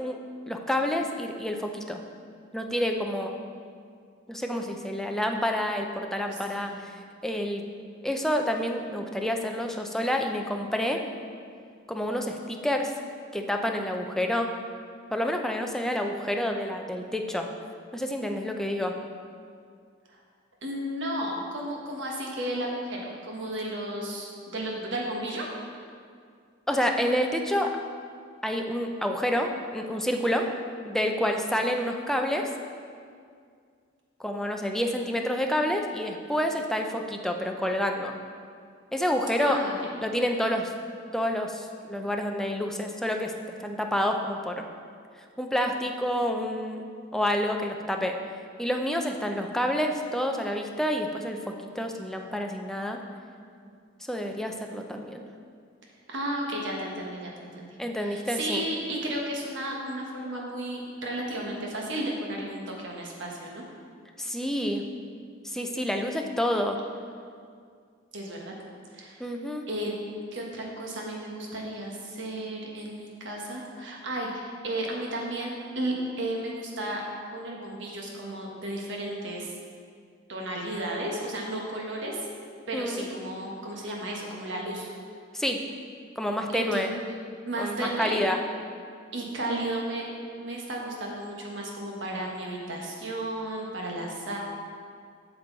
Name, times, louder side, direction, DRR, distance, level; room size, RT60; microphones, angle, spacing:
voice 1, 0.0-2.0 2.5-3.3 4.3-6.9 7.2-7.6 8.0-11.0 11.9-12.9 13.3-14.5 15.1-17.5 17.9-19.0 26.7-27.8 28.4-30.5 30.8-32.5 34.2-38.1 38.9-39.6 40.0-40.7 41.1-44.7 45.4-46.8 47.1-48.2 48.6-53.0 54.1-55.3 57.8-58.6 64.2-64.8 65.4-66.8 69.2-69.7 82.7-83.1 85.3-85.7 86.2-86.9 87.6-88.4, equal, ahead, 3 dB, 0.5 m, -28 dB
voice 2, 20.6-25.5 31.3-31.4 39.4-39.9 56.1-63.6 68.1-68.5 68.9-69.2 69.7-69.9 70.3-77.0 77.3-79.5 80.3-82.2 82.7-84.9 86.5-86.9 87.5-88.1 89.1-90.0 90.4-94.4, right 1 dB, 65° right, -1 dB, 1.4 m, -33 dB
8.1 x 6.8 x 4.0 m, 2.2 s
head